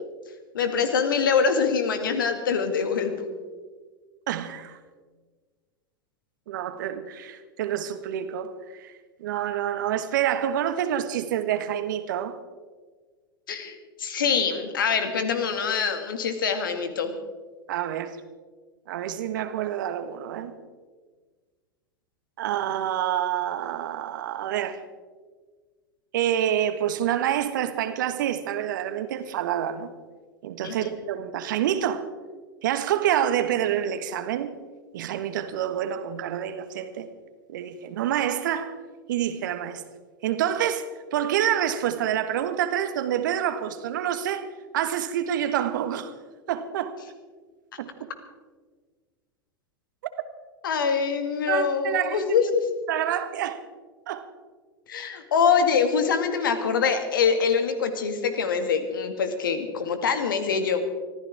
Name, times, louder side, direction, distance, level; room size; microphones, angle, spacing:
voice 1, 0.5-3.2 13.5-17.2 30.6-30.9 47.7-47.8 50.6-52.7 54.9-60.8, left 6 dB, 70° left, 2.0 m, -24 dB
voice 2, 4.3-4.8 6.5-8.9 9.2-12.4 17.7-18.2 18.9-20.5 22.4-24.8 26.1-29.9 30.4-32.1 32.6-34.5 34.9-37.1 37.5-38.8 39.1-39.8 40.2-44.5 44.7-46.1 46.5-46.9 47.8-48.1 51.5-52.3 52.9-53.6 54.1-54.3, right 10 dB, 60° right, 1.5 m, -27 dB
24.0 x 14.5 x 3.6 m
figure-of-eight pair, 85°, 12 cm